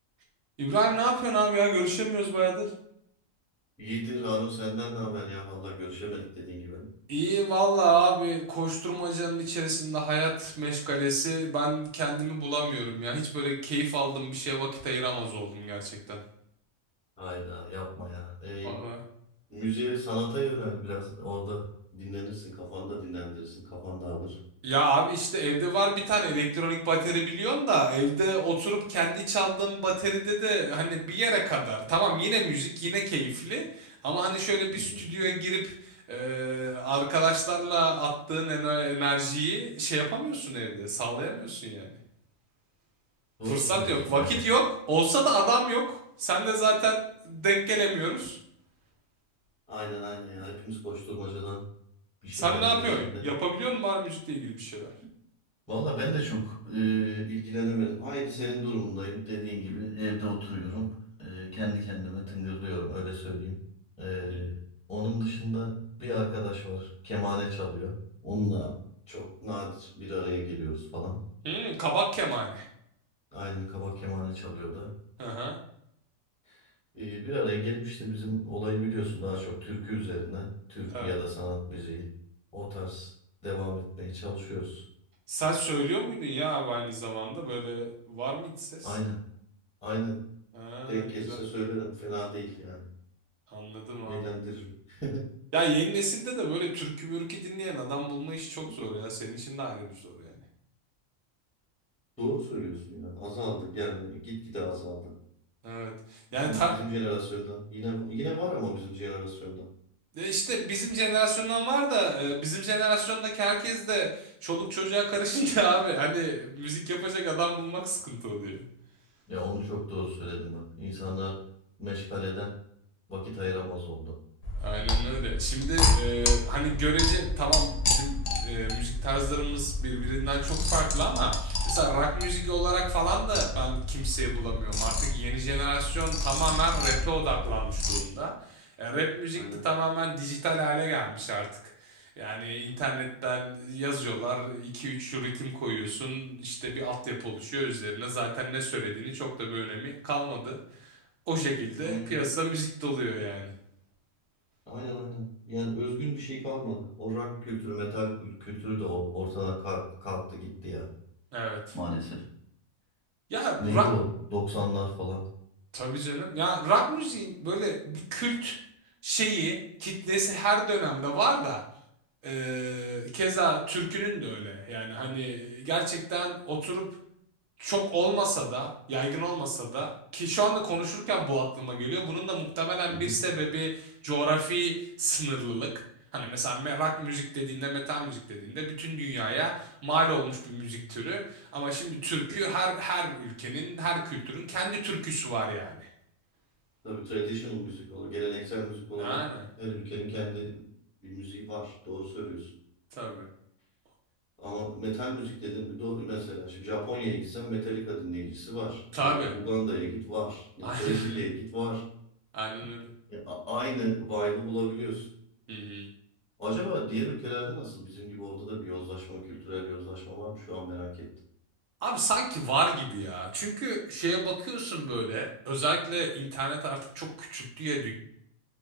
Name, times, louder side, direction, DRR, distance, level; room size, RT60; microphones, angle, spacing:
voice 1, 0.6-2.7 7.1-16.2 18.6-19.0 24.6-41.9 43.5-48.4 52.3-54.9 64.3-64.4 71.4-72.6 75.2-75.6 80.9-81.1 85.3-89.0 90.5-91.4 93.5-94.2 95.5-100.3 105.6-106.7 110.1-118.6 124.6-141.5 141.8-151.0 151.3-153.5 161.3-161.8 163.3-163.9 165.7-168.6 169.0-171.6 172.2-176.8 177.6-185.7 186.1-195.9 199.0-199.4 203.0-203.3 208.9-209.3 210.6-211.1 212.3-212.8 215.5-215.9 221.8-227.9, right 3 dB, 75° right, 0 dB, 1.1 m, -29 dB
voice 2, 3.8-6.9 17.2-18.9 19.5-24.4 34.7-35.0 43.4-44.4 49.7-51.7 52.2-53.2 55.7-60.9 61.2-63.6 64.0-64.6 64.9-68.0 68.2-68.8 69.1-71.2 73.3-74.9 76.5-76.6 76.9-82.1 82.5-83.1 83.4-84.8 88.8-89.2 89.8-90.3 90.9-92.9 94.0-95.3 98.6-98.9 102.2-105.1 106.3-109.7 119.3-121.4 121.8-122.6 123.1-124.2 139.4-139.7 151.8-152.1 154.7-160.9 161.7-162.2 163.6-165.3 182.9-183.1 192.3-192.4 196.8-199.2 199.6-200.6 201.0-202.5 204.4-211.9 213.1-215.1 216.4-221.1, equal, 5° left, -5 dB, 0.6 m, -34 dB
sound 1, 124.4-138.0, left 2 dB, 65° left, 0.8 m, -29 dB
3.4 x 2.3 x 2.3 m, 0.68 s
omnidirectional pair, 1.4 m